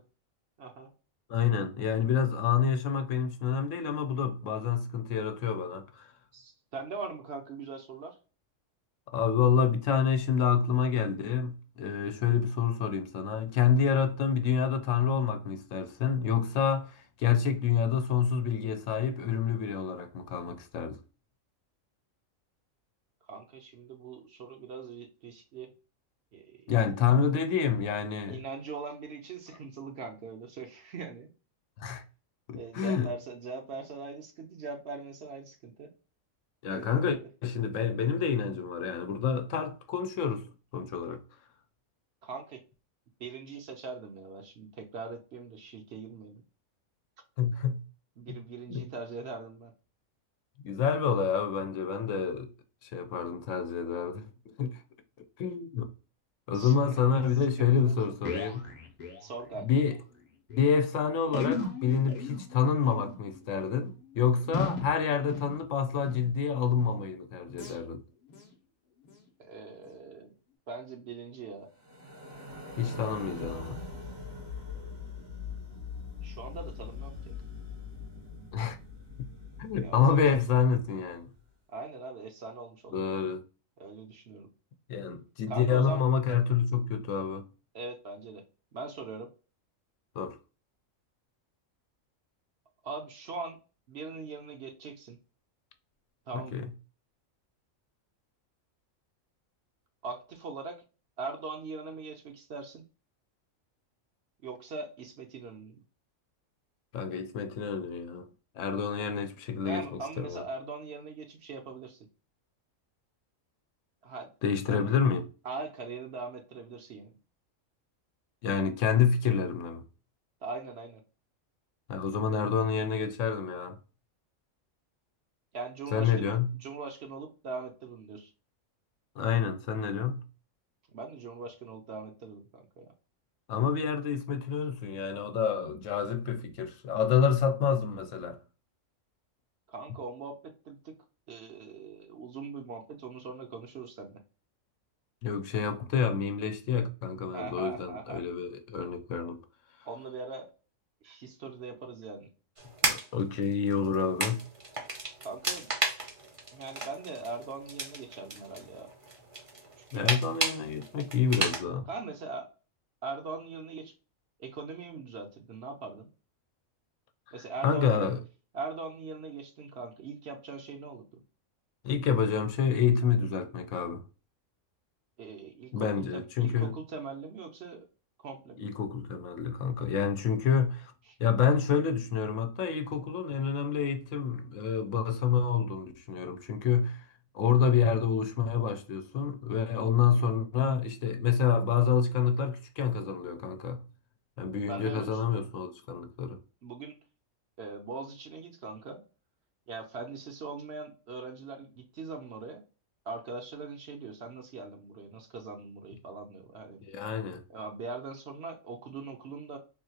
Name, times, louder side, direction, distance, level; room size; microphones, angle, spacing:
voice 1, 0.6-0.9 6.3-8.2 23.3-25.7 26.3-26.9 28.3-31.3 32.5-35.9 36.7-37.3 42.2-42.6 43.2-46.4 48.2-49.7 56.5-57.2 57.6-58.5 59.2-59.7 69.4-70.3 70.7-71.7 76.2-77.4 79.8-80.4 81.7-83.3 83.8-84.5 85.5-86.0 87.7-88.4 88.7-89.3 92.8-93.6 93.9-95.2 96.3-96.7 100.0-100.8 101.2-102.8 104.4-105.8 109.6-112.0 114.0-114.3 114.7-114.9 115.4-117.1 120.4-121.0 125.5-126.3 126.6-128.3 130.9-132.9 139.7-141.0 141.3-144.2 147.3-148.2 149.8-150.5 151.0-152.3 155.2-155.7 156.5-158.9 159.8-160.1 161.9-162.5 163.0-163.9 164.4-166.1 167.3-168.1 168.5-171.2 175.2-177.9 178.2-178.6 194.7-195.4 196.6-196.9 197.6-199.0 199.7-202.6 203.1-206.8 207.5-209.6, right 4 dB, 60° right, 0.9 m, -41 dB
voice 2, 1.3-6.1 9.1-21.0 26.7-28.4 31.8-32.0 32.5-33.1 36.6-40.5 40.7-41.2 47.4-47.8 48.7-48.9 50.6-52.5 52.8-54.3 54.6-54.8 55.4-55.9 56.5-58.7 59.6-60.0 60.5-68.0 72.8-73.8 78.5-78.8 79.2-79.3 79.6-81.3 82.9-83.4 84.9-87.5 90.2-90.4 96.3-96.7 106.9-108.3 108.6-110.4 114.4-115.3 118.4-119.8 121.9-123.8 125.9-126.5 129.2-130.2 133.5-138.4 145.2-149.4 152.8-154.5 159.9-161.9 167.6-168.2 171.8-174.0 175.7-176.8 178.6-180.9 181.2-187.0 187.3-193.8 194.4-196.4 206.8-207.4, left 7 dB, 75° left, 0.9 m, -28 dB
sound 1, 57.8-60.0 60.2-60.3 60.5-60.6 61.2-66.3 66.7-67.1 67.5-67.8 68.3-68.5 69.0-69.2 69.8-69.9, left 4 dB, 45° left, 0.7 m, -38 dB
sound 2, 71.7-81.1, left 4 dB, 85° right, 2.0 m, -42 dB
Fire crackles in the fireplace, 152.6-161.6, right 2 dB, 35° right, 0.6 m, -34 dB
3.7 x 2.4 x 2.7 m
omnidirectional pair, 1.4 m